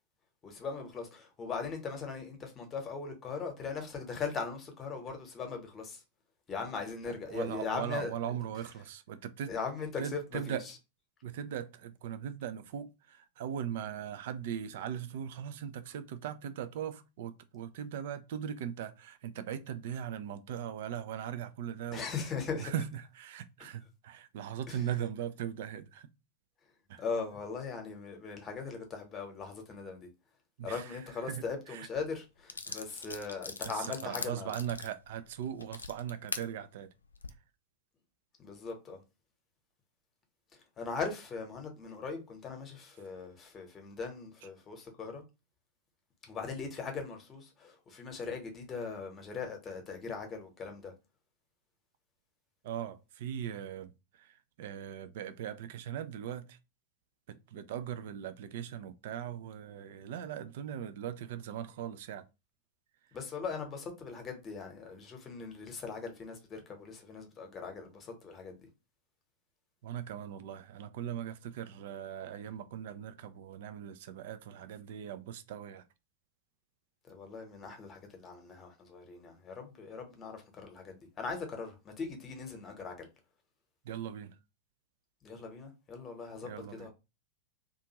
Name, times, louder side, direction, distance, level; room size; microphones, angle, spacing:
voice 1, 0.4-6.0 6.5-8.1 9.5-10.6 21.9-22.7 24.7-24.8 27.0-30.1 30.6-34.5 38.4-39.0 40.8-45.2 46.3-50.9 63.1-68.6 77.1-83.1 85.2-86.9, left 5 dB, 25° left, 0.9 m, -40 dB
voice 2, 7.1-9.5 10.0-10.7 11.2-22.1 22.6-26.1 26.9-27.0 30.6-31.9 32.7-32.8 33.6-36.9 52.6-56.6 57.3-62.2 69.8-75.8 83.8-84.4 86.4-86.9, right 9 dB, 55° right, 0.4 m, -39 dB
sound 1, 32.0-32.1 32.5-36.5 37.0-37.3, left 4 dB, 75° left, 0.3 m, -41 dB
2.5 x 2.4 x 2.9 m
figure-of-eight pair, 90°, 0 cm